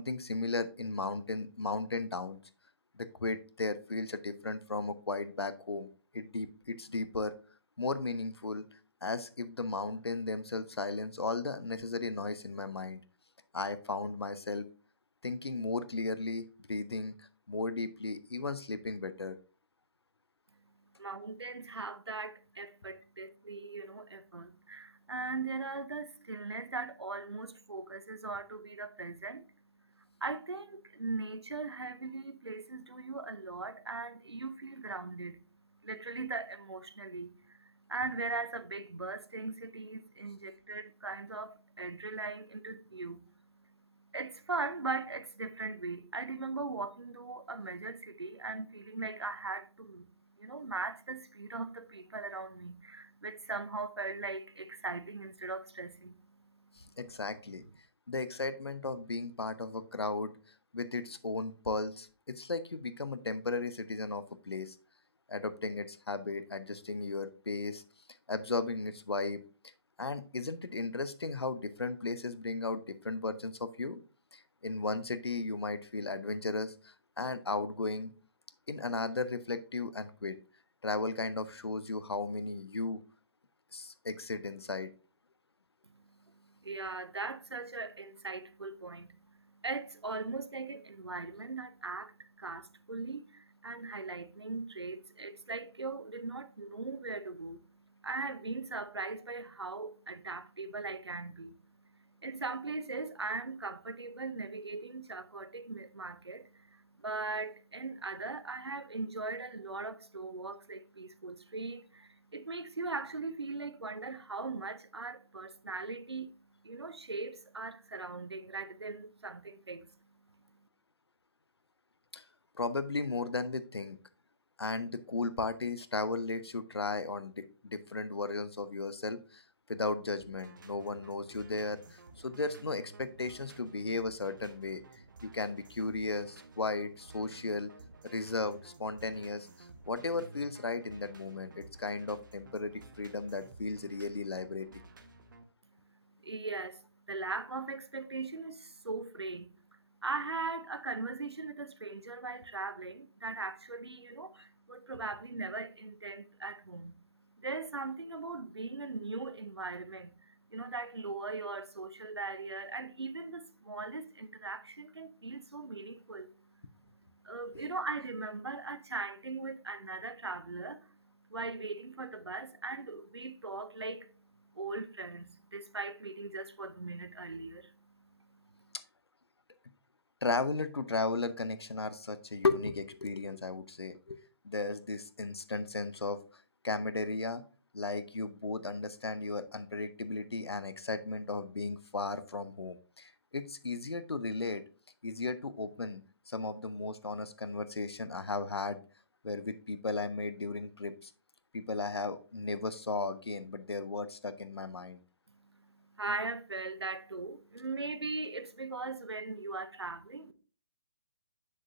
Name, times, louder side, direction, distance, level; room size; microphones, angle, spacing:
voice 1, 0.0-2.4 2.9-5.9 6.1-7.3 7.8-8.6 9.0-13.0 13.5-14.7 15.2-17.1 17.5-19.4 56.8-57.6 58.1-60.3 60.7-64.7 65.3-67.8 68.3-69.4 70.0-74.0 74.3-78.1 78.7-80.4 80.8-83.0 83.7-84.9 122.1-122.2 122.6-124.0 124.6-129.4 129.7-134.8 135.2-137.7 138.0-144.7 180.2-186.2 186.6-187.4 187.7-194.6 195.0-196.0 196.3-198.8 199.2-201.1 201.5-205.0, left 3 dB, 75° left, 0.7 m, -35 dB
voice 2, 21.0-29.5 30.0-35.4 35.8-57.0 57.5-57.6 85.8-116.3 116.6-119.9 145.8-145.9 146.2-157.0 157.3-166.8 167.2-178.7 205.3-210.3, right 3 dB, 80° right, 0.7 m, -40 dB
sound 1, 130.2-145.4, right 3 dB, 50° right, 0.8 m, -54 dB
7.4 x 6.5 x 2.7 m
figure-of-eight pair, 140°, 14 cm